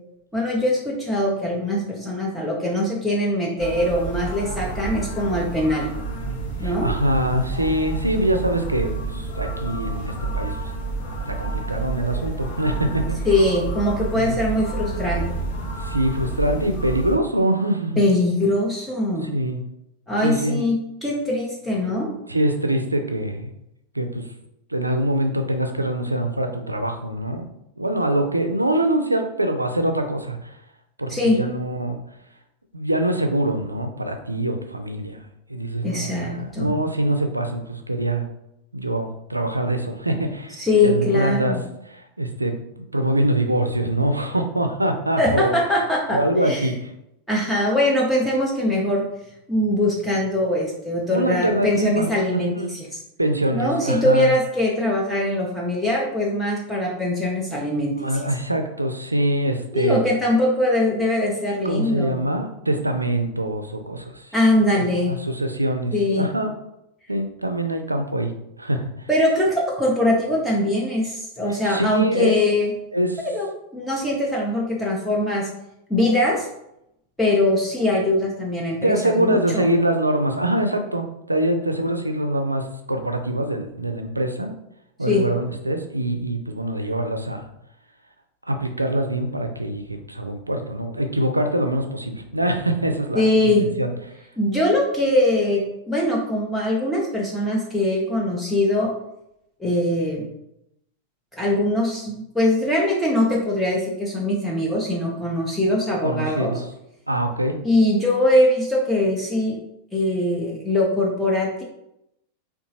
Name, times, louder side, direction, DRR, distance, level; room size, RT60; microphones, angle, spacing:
voice 1, 0.3-5.9 6.6-6.9 13.2-15.3 18.0-19.3 20.1-22.1 31.1-31.5 35.8-36.8 40.5-41.6 45.2-46.7 47.3-49.1 49.5-53.0 53.5-58.2 59.7-62.2 64.3-65.2 65.9-66.3 69.1-72.7 73.2-75.5 75.9-76.5 77.2-79.7 85.1-85.3 93.1-93.7 94.4-98.9 99.6-100.3 101.4-106.5 107.6-109.6 109.9-111.6, left 1 dB, 5° left, -4 dB, 0.6 m, -22 dB
sound 1, 3.6-17.2, right 3 dB, 55° left, 0.8 m, -29 dB
voice 2, 6.6-10.6 11.3-13.2 14.1-14.4 15.8-18.0 19.3-19.6 20.2-20.6 22.3-23.5 23.9-24.2 24.7-27.4 27.8-30.5 31.0-32.0 32.7-35.2 35.5-38.2 38.7-41.6 41.9-42.5 42.9-45.5 46.1-46.9 51.1-52.7 53.2-54.3 57.9-60.0 61.6-64.2 65.1-66.5 67.1-68.3 68.6-69.1 71.6-72.3 72.9-73.2 78.8-84.5 85.0-87.4 88.5-93.9 106.0-106.6 107.1-107.6, right 1 dB, 85° right, 6 dB, 0.4 m, -24 dB
3.8 x 2.3 x 2.6 m, 0.82 s
figure-of-eight pair, 90°, 0 cm